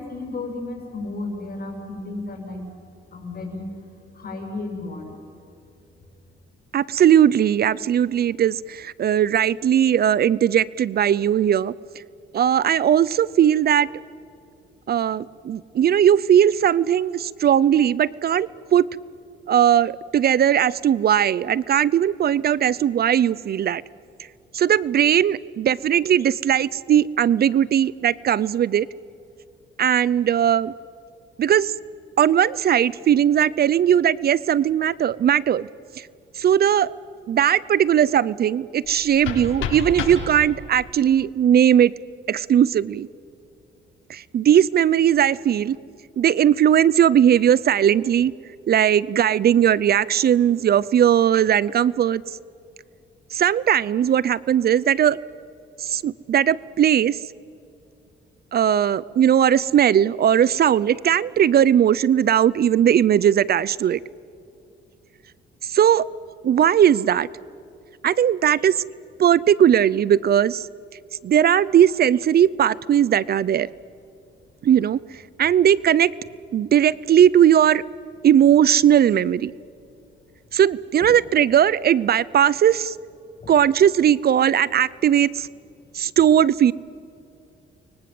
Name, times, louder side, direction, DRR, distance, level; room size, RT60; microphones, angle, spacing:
voice 1, 0.0-2.7 3.1-5.2 83.4-83.5, left 2 dB, 50° left, 2 dB, 7.6 m, -33 dB
voice 2, 6.7-11.7 12.3-13.9 14.9-18.9 19.5-23.8 24.5-28.9 29.8-30.7 31.4-31.7 32.2-35.7 36.0-36.1 36.3-36.9 37.3-41.9 42.3-43.1 44.1-45.8 46.2-48.3 48.7-52.4 53.3-55.2 55.8-57.2 58.5-64.0 65.6-66.1 66.4-67.3 68.0-68.8 69.2-70.7 71.2-73.7 74.6-76.1 76.5-77.8 78.2-79.5 80.5-83.0 83.5-85.5 85.9-86.7, right 9 dB, 50° right, 21 dB, 0.6 m, -18 dB
sound 1, 38.8-40.8, left 5 dB, 85° left, 6.3 m, -31 dB
30.0 x 24.5 x 7.7 m, 2.6 s
cardioid pair, 90°, 20 cm